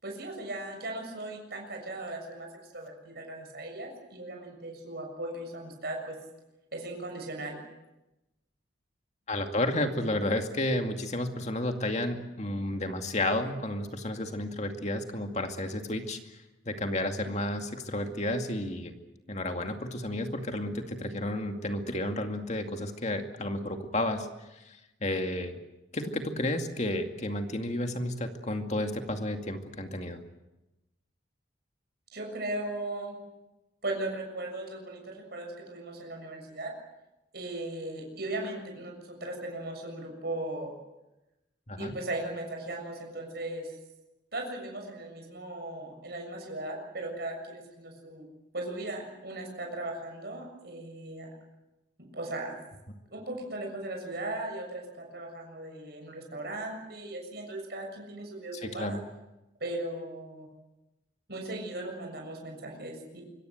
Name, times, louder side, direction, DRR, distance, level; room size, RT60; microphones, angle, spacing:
voice 1, 0.0-2.5 2.7-6.2 6.7-7.6 32.1-33.2 33.8-36.7 37.3-40.7 41.8-43.8 44.3-48.3 48.5-51.3 52.0-52.6 53.1-59.0 59.6-60.5 61.3-63.2, right 2 dB, 60° right, 2 dB, 7.0 m, -37 dB
voice 2, 9.3-16.2 16.7-18.9 19.3-24.3 24.5-25.6 25.9-30.2 41.7-42.0 58.5-59.0, left 1 dB, 40° left, 5 dB, 2.3 m, -32 dB
25.0 x 23.0 x 7.9 m, 0.97 s
head